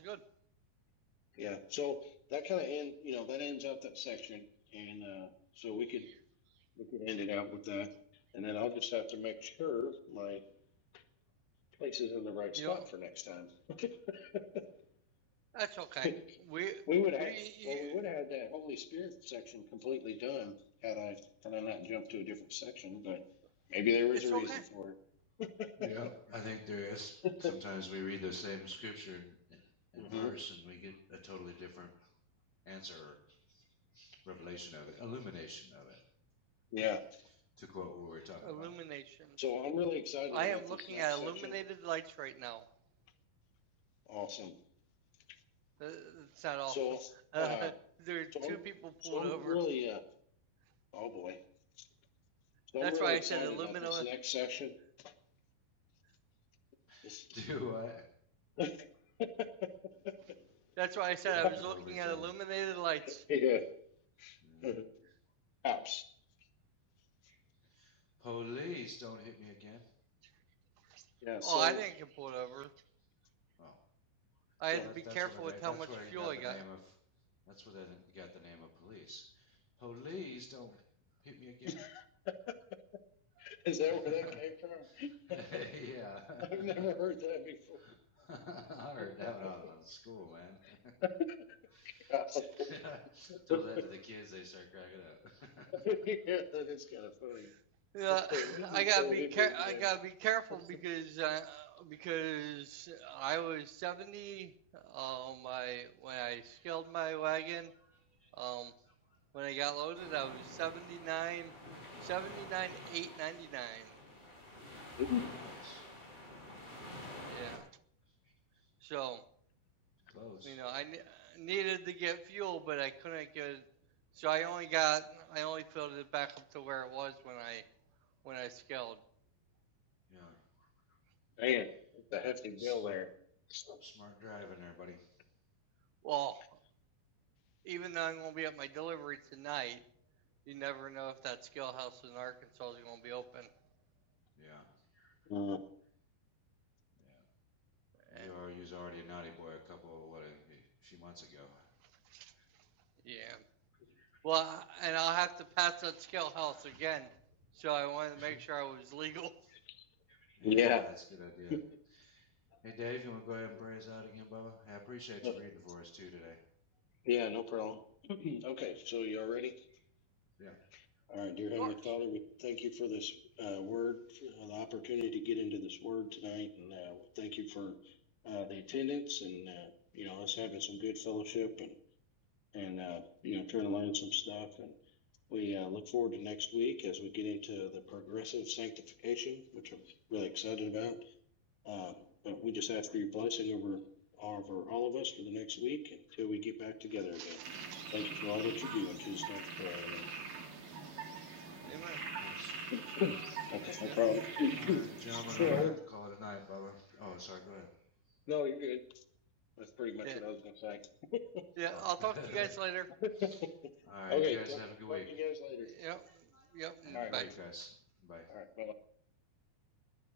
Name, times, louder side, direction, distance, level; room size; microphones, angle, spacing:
voice 1, 1.4-4.4 4.7-6.1 6.8-7.9 8.3-10.4 11.8-14.7 16.0-16.4 16.9-17.3 17.6-20.6 20.8-23.2 23.7-25.0 25.4-25.9 27.4-27.5 30.0-30.3 36.7-37.0 39.4-41.6 44.1-44.5 46.7-47.7 48.3-48.6 49.0-50.0 50.9-51.4 52.7-55.1 57.0-57.3 58.6-58.9 60.0-60.1 61.3-61.5 63.0-63.6 64.2-64.4 64.6-64.9 65.6-66.0 71.2-71.8 74.7-74.9 81.6-82.0 83.4-85.1 86.5-87.8 90.6-90.7 91.0-91.4 91.8-92.7 93.5-93.6 95.8-97.5 98.3-99.9 115.0-115.3 131.4-133.1 133.5-133.8 145.3-145.6 159.5-159.8 160.4-160.8 161.5-161.6 165.2-165.3 167.0-169.5 170.7-170.8 171.1-178.0 178.2-181.8 182.5-184.7 185.3-191.1 191.6-193.8 194.2-197.4 197.9-200.1 202.7-203.2 203.5-205.8 208.3-208.8 209.6-210.8 211.3-211.4 213.0-213.3 214.1-214.6 214.9-215.7 216.9-217.1 218.3-218.7, left 8 dB, 85° left, 1.2 m, -37 dB
voice 2, 15.5-16.1 16.5-16.8 17.2-17.8 24.3-24.6 38.4-39.0 40.3-42.6 45.8-46.7 47.3-47.7 48.1-48.6 49.0-49.6 52.8-54.0 60.8-63.2 71.4-71.9 72.2-72.7 74.6-74.9 75.2-75.9 76.1-76.6 97.9-104.5 104.9-107.7 108.4-108.7 109.3-111.5 112.0-113.9 117.2-117.6 118.8-119.2 120.5-123.6 124.2-126.3 126.5-127.6 128.3-129.0 136.0-136.4 137.7-139.8 140.5-142.3 142.6-143.5 148.2-148.3 153.1-153.4 154.2-155.3 155.6-157.1 157.6-159.3 171.6-171.7 197.5-197.9 201.7-202.0 203.8-204.0 210.0-210.2 211.6-212.8 215.8-216.0 216.5-217.2, right 13 dB, 85° right, 2.7 m, -38 dB
voice 3, 25.8-32.1 32.6-33.7 33.9-36.0 37.6-38.7 56.9-58.1 61.3-62.6 64.4-64.7 67.2-67.4 67.7-69.9 73.6-73.8 74.7-77.0 77.5-80.8 81.2-81.8 83.9-84.4 84.8-86.8 87.7-90.8 91.7-95.8 96.8-96.9 99.7-99.8 101.5-101.6 101.9-102.0 106.2-107.2 107.7-108.9 109.3-109.6 115.3-115.9 118.1-118.3 118.6-118.7 120.1-120.6 130.1-130.7 132.6-133.0 133.8-135.2 144.4-144.7 144.9-145.1 147.0-147.2 148.1-151.7 152.4-152.5 154.0-154.3 156.3-156.9 157.9-158.4 159.4-159.5 160.1-160.9 161.2-161.6 162.0-162.3 162.6-166.4 170.4-170.6 201.5-201.9 202.2-202.5 204.5-208.2 210.0-210.1 211.7-212.5 213.2-213.4 213.9-215.2 216.0-217.7 218.0-218.3, left 4 dB, 65° left, 1.1 m, -48 dB
sound 1, 109.9-117.6, left 1 dB, 10° left, 6.4 m, -49 dB
sound 2, 197.4-205.6, right 4 dB, 65° right, 4.3 m, -44 dB
20.5 x 8.9 x 6.2 m
omnidirectional pair, 4.3 m